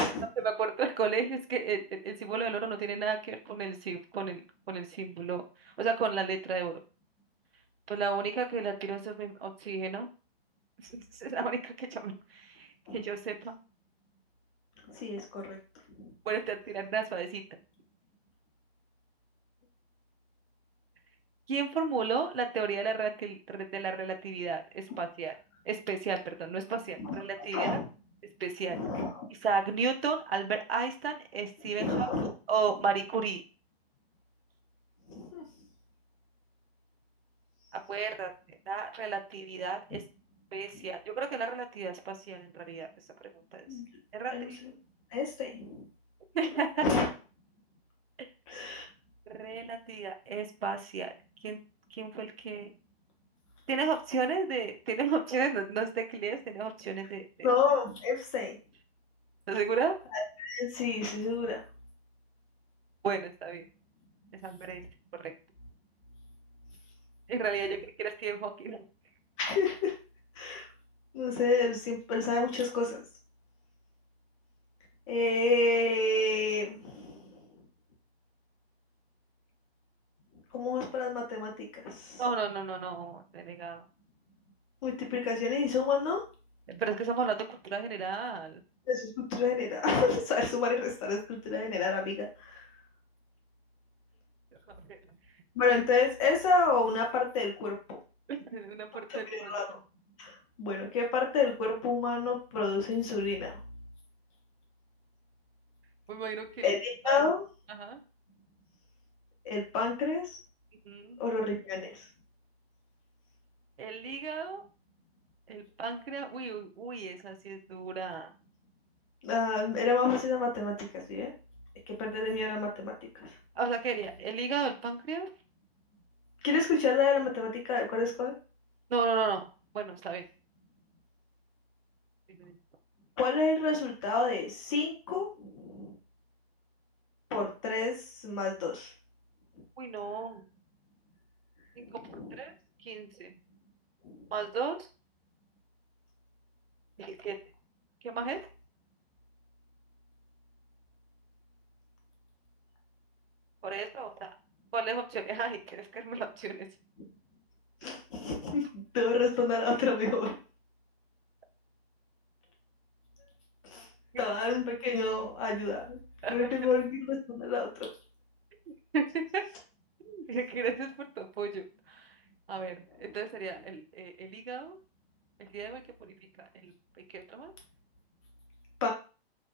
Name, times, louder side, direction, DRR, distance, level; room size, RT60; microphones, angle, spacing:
voice 1, 0.4-6.7 7.9-10.1 10.8-13.6 16.3-17.4 21.5-25.3 25.7-27.8 28.4-28.8 29.4-32.1 32.5-33.4 37.7-40.0 40.5-42.9 43.5-43.8 44.1-44.6 46.3-46.9 48.2-48.3 49.3-51.1 51.4-51.6 51.9-52.7 53.7-57.5 59.5-60.0 63.0-63.7 64.3-64.9 65.1-65.3 67.3-68.8 82.2-83.8 86.7-88.6 94.8-95.0 98.3-99.5 106.1-106.7 107.0-107.2 107.7-108.0 110.9-111.2 113.8-114.6 115.5-118.3 123.6-125.3 128.9-129.5 129.7-130.2 132.4-132.6 139.8-140.4 141.8-142.5 142.8-143.3 144.3-144.9 147.0-147.4 148.0-148.4 153.6-154.3 154.7-156.7 157.8-157.9 164.1-164.2 166.2-166.5 168.9-169.4 170.0-172.1 172.5-174.8 175.4-176.7 177.1-177.5, right 5 dB, 65° right, 6 dB, 0.5 m, -34 dB
voice 2, 14.9-15.6 16.0-16.1 27.0-27.2 27.5-27.9 28.7-29.1 31.8-32.3 35.1-35.4 43.7-43.9 44.3-44.7 45.1-45.9 46.8-47.1 48.5-48.9 57.4-58.6 60.1-61.6 69.4-69.9 70.4-70.7 71.1-73.0 75.1-77.4 80.5-82.2 84.8-86.2 88.9-92.7 95.6-98.0 99.1-99.6 100.2-103.6 106.6-107.4 109.4-110.4 111.2-112.0 119.2-121.3 121.9-122.9 123.2-123.4 126.4-128.3 133.2-135.9 137.3-138.9 142.0-142.4 144.0-144.2 157.8-160.3 163.7-163.9 164.2-166.0 166.3-167.7 178.8-178.9, left 4 dB, 30° left, 1 dB, 0.7 m, -30 dB
2.7 x 2.1 x 2.3 m, 0.34 s
figure-of-eight pair, 125°, 32 cm